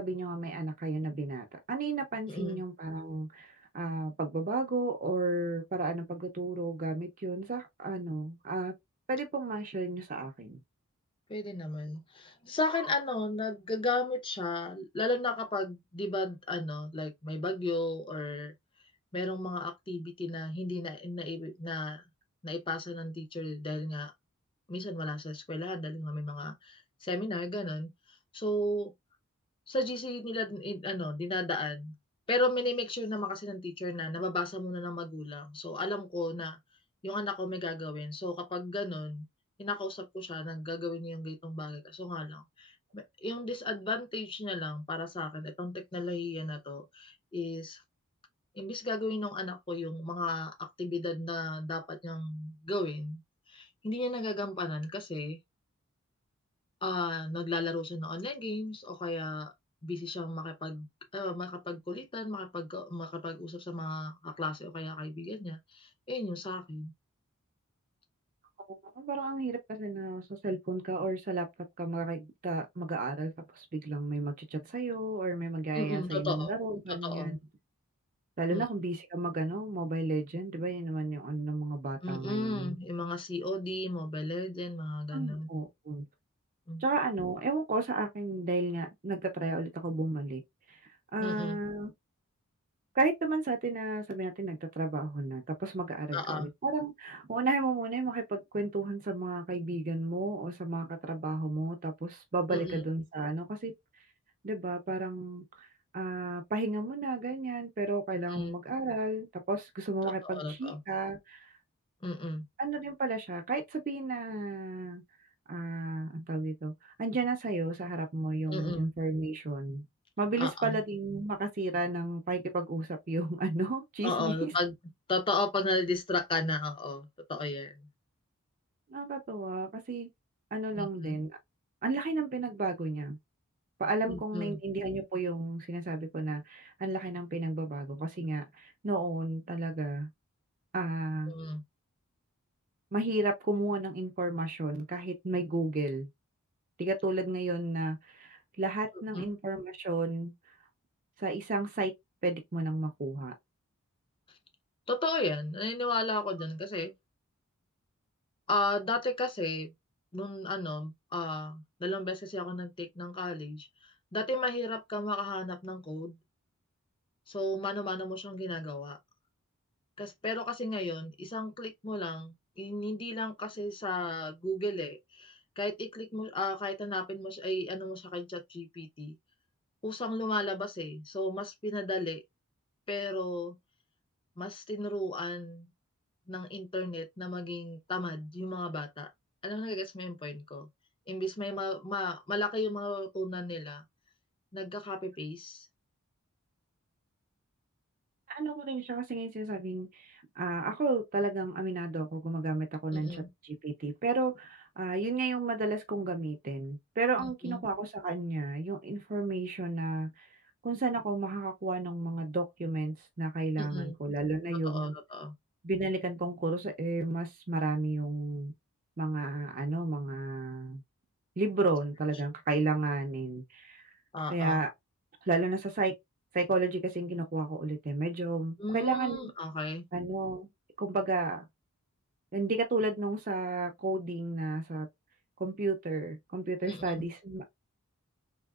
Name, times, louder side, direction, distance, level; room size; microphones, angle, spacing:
voice 1, 0.0-8.7 9.1-10.6 68.7-71.5 71.8-77.4 78.4-82.8 85.1-86.0 86.8-90.4 90.7-90.8 91.1-91.9 92.9-103.7 104.4-105.7 105.9-111.5 112.6-115.0 115.5-119.8 120.2-124.5 128.9-130.1 130.5-131.4 131.8-133.2 133.8-140.1 140.7-141.3 142.9-146.1 146.8-150.3 151.2-151.9 152.2-153.3 198.3-210.3 210.6-214.9 215.6-218.5 219.0-220.8 221.4-223.9 224.3-224.7 225.2-225.9 226.3-229.3 229.9-230.5 230.8-231.4 232.3-234.9 235.4-237.4, right 2 dB, 35° right, 0.5 m, -33 dB
voice 2, 2.3-2.6 11.3-18.5 19.1-22.0 22.4-24.1 24.7-27.9 28.3-28.9 29.7-31.9 32.3-36.6 37.0-39.3 39.6-47.8 48.5-53.2 53.5-55.4 56.8-59.5 59.8-60.9 61.1-66.9 75.7-76.5 77.0-77.4 78.5-78.7 82.0-85.5 86.7-86.8 91.2-91.6 96.1-96.5 102.5-102.8 108.3-108.5 110.2-110.8 112.0-112.5 118.5-118.9 120.4-120.8 124.0-124.7 125.1-127.7 130.7-131.2 134.1-134.6 141.3-141.6 149.1-149.3 154.9-156.9 158.5-159.7 160.1-166.1 167.3-169.0 170.0-179.2 179.8-182.2 182.9-183.6 184.4-185.7 186.3-189.1 189.4-190.7 191.1-193.8 194.5-195.7 202.9-203.3 207.2-207.6 213.6-214.0 214.6-215.3 224.1-224.6 228.6-229.8 236.6-237.1, left 2 dB, 25° left, 0.5 m, -35 dB
3.6 x 2.7 x 2.3 m
head